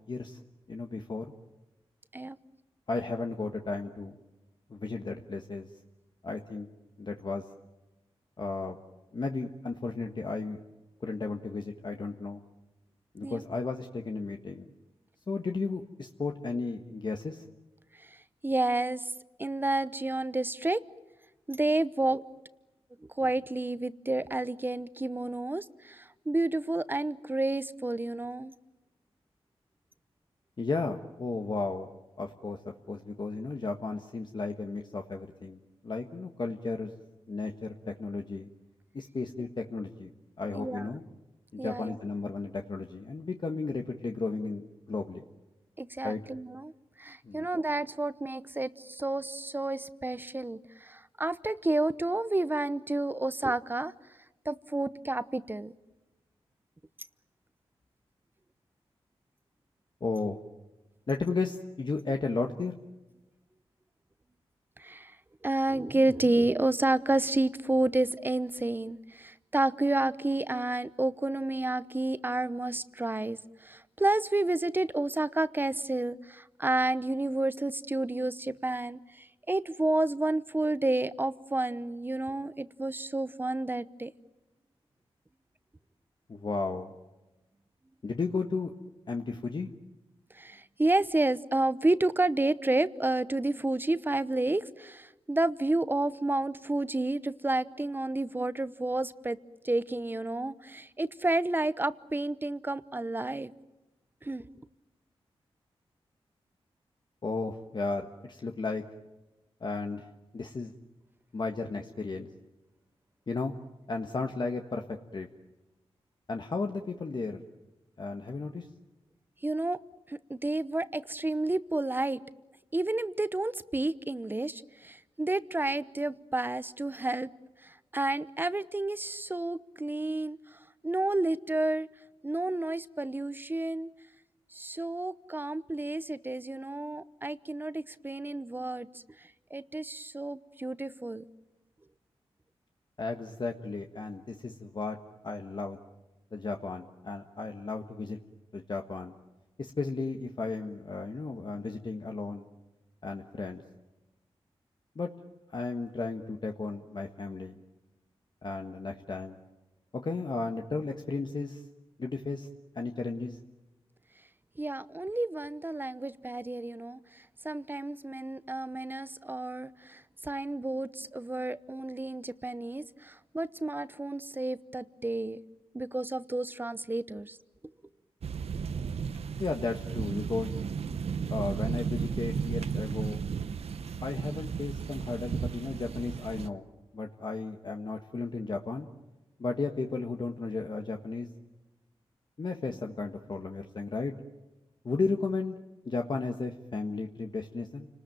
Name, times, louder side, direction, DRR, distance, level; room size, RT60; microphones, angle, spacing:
voice 1, 0.1-0.4 0.7-1.3 2.9-4.2 4.7-5.7 6.2-6.7 7.0-7.5 8.4-8.8 9.1-10.6 11.0-12.4 13.1-14.7 15.3-17.4 30.6-31.9 32.2-36.9 37.3-38.5 38.9-40.1 40.4-41.0 41.5-45.2 46.0-46.2 47.2-47.5 60.0-60.4 61.1-62.8 86.3-86.9 88.0-88.7 89.1-89.7 107.2-108.8 109.6-110.7 111.3-112.3 113.3-113.5 113.9-115.3 116.3-117.4 118.0-118.7 143.0-145.0 145.2-145.8 146.3-148.2 148.5-149.1 149.6-152.5 153.0-153.6 154.9-155.1 155.5-157.6 158.4-159.4 159.9-161.6 162.0-162.5 162.7-163.4 179.4-180.6 181.3-183.2 184.0-186.7 186.9-188.9 189.4-191.3 192.4-194.1 194.8-195.6 195.8-197.9, left 3 dB, 45° left, 4 dB, 1.4 m, -34 dB
voice 2, 18.0-19.1 19.4-20.8 21.5-22.2 23.2-28.5 40.5-40.9 41.6-42.0 45.8-46.7 47.0-53.9 54.4-55.7 64.8-65.2 65.4-84.1 90.3-99.4 99.6-103.5 104.2-104.5 119.4-119.8 120.1-122.2 122.7-127.3 127.6-130.4 130.8-131.9 132.2-133.9 134.5-141.2 164.6-175.4 175.7-177.4, right 2 dB, 20° right, 15 dB, 0.9 m, -30 dB
sound 1, 178.2-186.5, right 6 dB, 80° right, 1.0 m, -34 dB
29.5 x 20.0 x 9.2 m, 1.1 s
wide cardioid pair, 85°, 10 cm